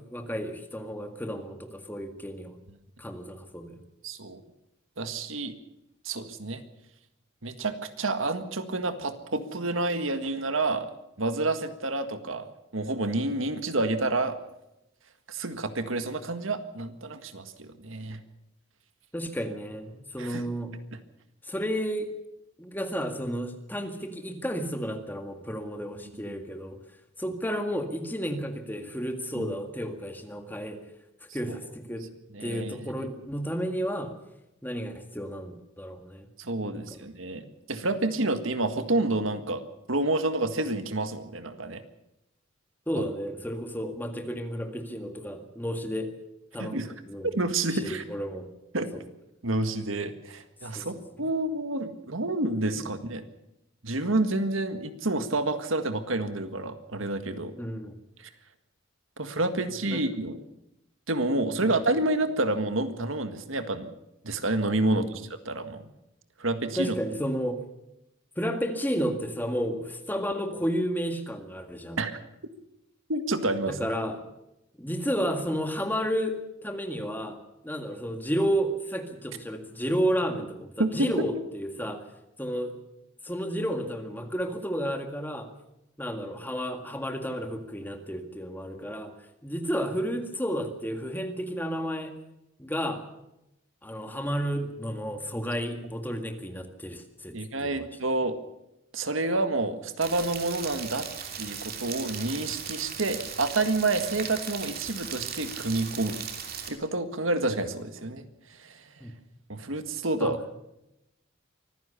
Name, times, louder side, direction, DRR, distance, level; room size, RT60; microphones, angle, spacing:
voice 1, 0.0-2.6 3.0-3.8 19.1-20.8 21.4-22.1 22.6-26.8 27.2-30.9 31.2-32.1 32.4-34.2 34.6-36.3 36.7-37.0 42.9-46.1 46.5-47.3 47.7-48.5 48.9-49.0 50.8-50.9 52.8-52.9 57.6-58.0 59.9-60.0 61.6-61.7 64.9-65.1 66.8-67.6 68.4-72.0 73.7-74.2 74.8-82.1 82.4-82.8 83.2-85.5 86.0-89.1 89.4-92.2 92.6-93.1 93.8-97.9 109.0-109.1 110.2-110.3, equal, 10° left, 6 dB, 1.9 m, -32 dB
voice 2, 4.0-4.4 5.0-5.5 6.1-6.6 7.4-10.9 11.2-14.4 15.3-18.2 20.2-20.4 26.1-26.2 29.4-29.5 31.5-31.6 32.3-32.8 36.4-39.6 39.9-41.8 43.0-43.1 46.6-46.9 47.2-48.0 48.7-48.9 49.4-53.2 53.8-57.5 59.2-60.4 61.1-63.9 64.2-65.9 66.4-66.9 72.0-72.2 73.1-73.8 80.8-81.1 97.3-98.4 98.9-101.1 101.3-106.2 106.7-108.2 108.5-108.8 109.5-110.5, right 2 dB, 85° right, 9 dB, 1.8 m, -29 dB
Rain, 100.0-106.7, right 7 dB, 50° right, 2.8 m, -37 dB
24.5 x 15.5 x 7.0 m, 0.88 s
head